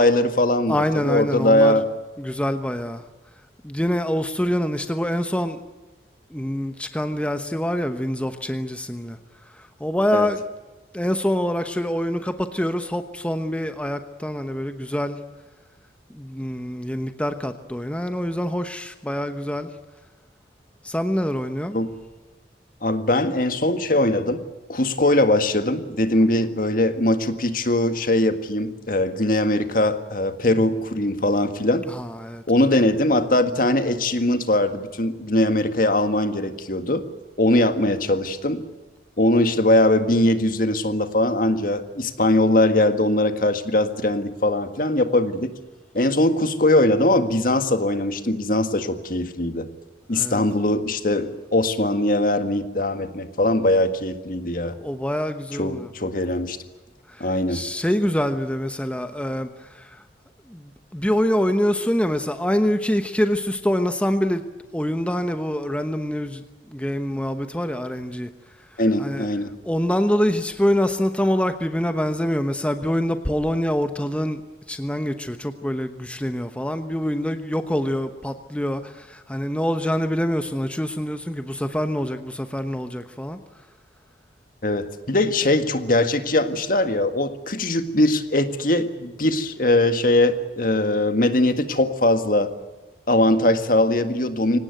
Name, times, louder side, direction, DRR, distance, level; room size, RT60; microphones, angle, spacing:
voice 1, 0.0-1.8 10.1-10.3 21.7-21.9 22.8-24.4 24.7-31.9 32.5-37.1 37.4-38.6 39.2-45.5 45.9-49.7 50.1-54.8 55.6-56.6 57.2-57.6 68.8-69.5 84.6-92.5 93.1-94.6, left 1 dB, 50° left, 9 dB, 1.8 m, -21 dB
voice 2, 0.7-1.7 2.2-3.0 3.6-5.6 6.3-9.2 9.4-10.4 10.9-15.2 16.1-19.7 20.8-21.8 31.9-32.8 50.1-50.4 54.8-55.9 57.1-60.0 60.5-64.4 64.7-68.3 68.6-69.3 69.6-74.4 74.7-83.4, equal, 5° left, 8 dB, 1.0 m, -25 dB
25.0 x 18.0 x 9.3 m, 1.2 s
head